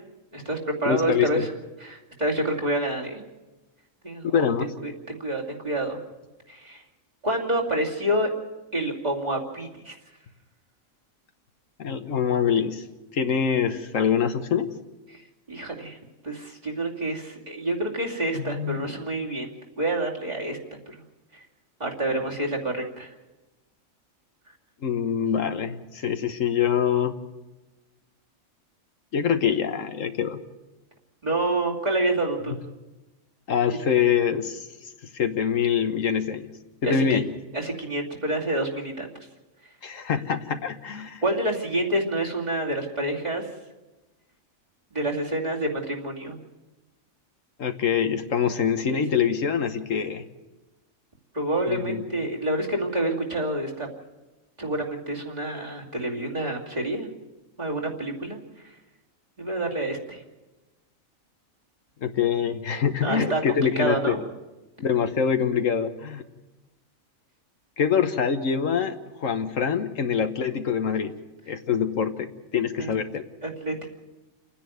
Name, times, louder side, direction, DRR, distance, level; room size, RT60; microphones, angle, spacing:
voice 1, 0.3-1.5 1.8-3.2 4.0-4.5 4.8-6.0 6.5-6.8 7.2-8.3 8.7-9.9 15.5-16.0 16.2-19.5 19.8-20.6 20.9-21.0 21.8-23.1 31.2-32.6 36.8-37.2 37.5-39.1 41.2-43.5 44.9-46.4 48.9-49.0 51.3-53.9 54.6-57.1 57.6-58.4 59.4-60.2 63.0-63.4 63.8-64.2 72.8-72.9 73.4-73.9, right 1 dB, 30° right, -2 dB, 2.8 m, -28 dB
voice 2, 0.8-1.5 4.2-4.7 11.8-12.8 13.1-14.7 18.3-18.9 24.8-27.1 29.1-30.4 33.5-34.6 35.1-36.5 36.8-37.3 39.8-41.2 47.6-50.2 51.7-52.1 62.0-64.2 64.8-66.2 67.8-71.1 71.5-73.2, left 7 dB, 70° left, 8 dB, 1.4 m, -25 dB
29.5 x 10.0 x 9.2 m, 1.1 s
omnidirectional pair, 1.4 m